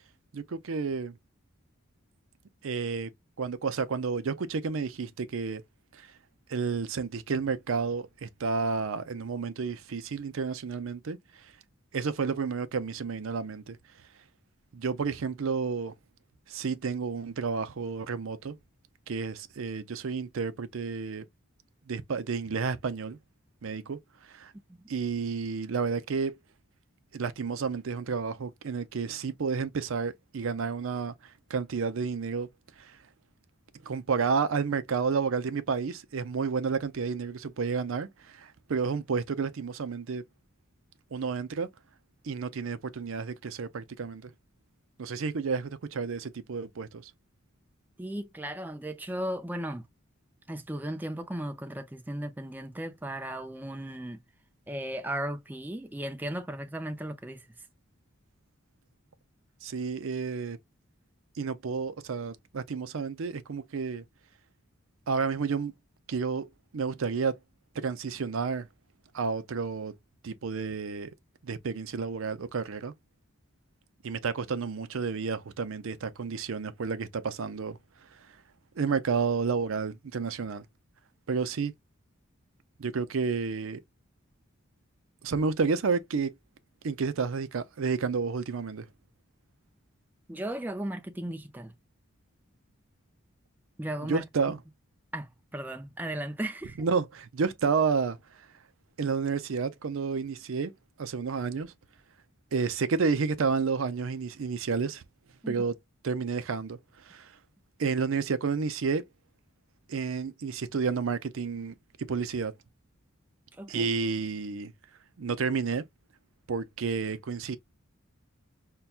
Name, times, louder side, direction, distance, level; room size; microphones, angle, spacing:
voice 1, 0.3-1.2 2.6-3.1 3.4-5.6 5.9-6.1 6.5-11.2 11.9-13.8 14.7-15.9 16.5-18.6 19.1-21.2 21.9-23.2 23.6-24.0 24.3-24.5 24.9-26.3 27.1-32.5 32.8-33.0 33.9-40.2 41.1-41.7 42.2-44.3 45.0-47.1 59.6-60.6 61.4-64.0 65.1-65.7 66.1-66.5 66.7-67.4 67.8-68.7 69.1-69.9 70.2-71.1 71.4-72.9 74.0-77.8 78.8-80.6 81.3-81.7 82.8-83.8 85.2-86.3 86.8-88.9 94.0-94.6 96.8-98.2 99.0-100.7 101.0-101.7 102.5-105.0 105.5-105.8 106.0-107.3 107.8-109.1 109.9-111.7 112.1-112.5 113.7-114.7 115.2-115.9 116.5-117.6, right 5 dB, 70° right, 0.5 m, -31 dB
voice 2, 48.0-49.8 50.5-54.2 54.7-57.4 90.3-91.7 93.8-94.2 95.1-96.9 105.4-105.5 113.6-113.9, right 1 dB, 10° right, 0.4 m, -36 dB
5.6 x 2.3 x 2.3 m
head